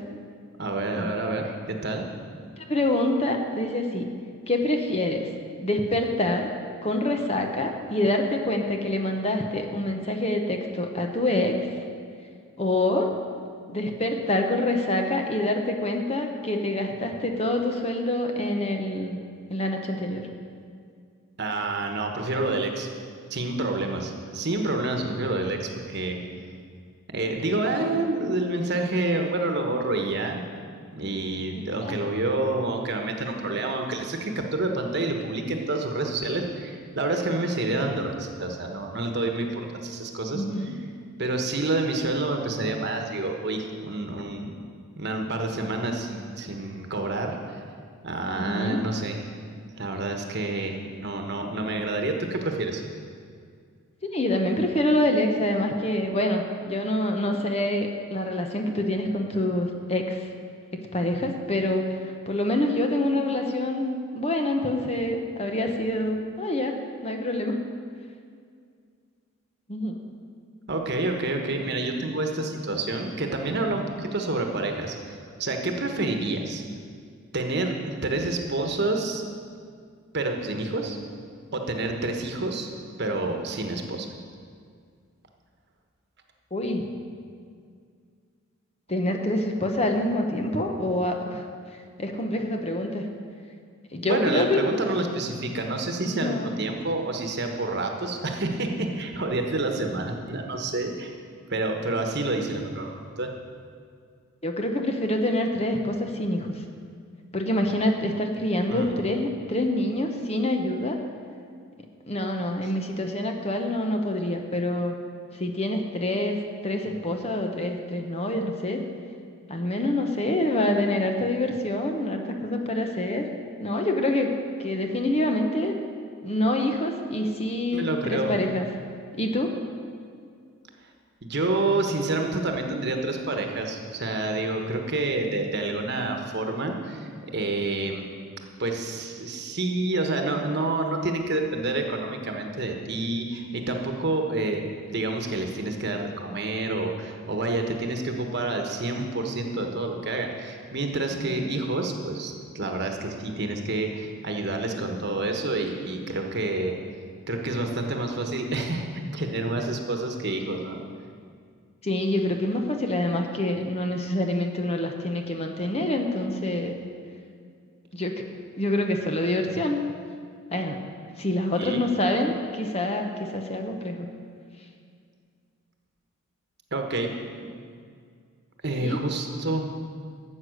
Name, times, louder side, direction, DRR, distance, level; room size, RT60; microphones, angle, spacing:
voice 1, 0.6-2.1 21.4-22.9 23.3-26.2 27.1-30.4 30.9-40.4 41.2-44.5 45.0-47.6 48.0-49.2 49.8-52.8 70.7-76.6 77.3-79.2 80.1-81.0 81.5-82.7 83.0-84.1 94.0-101.1 101.5-103.3 108.7-108.9 127.7-128.4 131.2-138.0 138.6-144.6 144.9-156.7 157.3-160.8 171.6-171.8 176.7-177.2 178.6-179.8, right 2 dB, 50° right, 3 dB, 1.2 m, -28 dB
voice 2, 2.6-4.1 4.5-5.3 5.6-6.5 6.8-11.7 12.6-13.1 13.7-19.2 19.5-20.3 31.6-32.0 40.3-40.8 48.3-48.8 54.0-60.2 60.9-66.8 67.0-67.6 69.7-69.9 86.5-86.8 88.9-91.5 92.0-93.0 93.9-94.6 96.0-96.5 104.4-106.5 107.3-111.0 112.1-114.9 115.3-118.8 119.5-123.3 123.6-124.3 124.6-125.7 126.2-128.7 129.2-129.5 151.3-151.6 161.8-166.7 167.9-168.2 168.6-169.8 170.5-170.8 171.2-174.1 178.8-179.0, left 1 dB, 30° left, 4 dB, 0.9 m, -26 dB
12.5 x 8.2 x 6.5 m, 2.1 s
head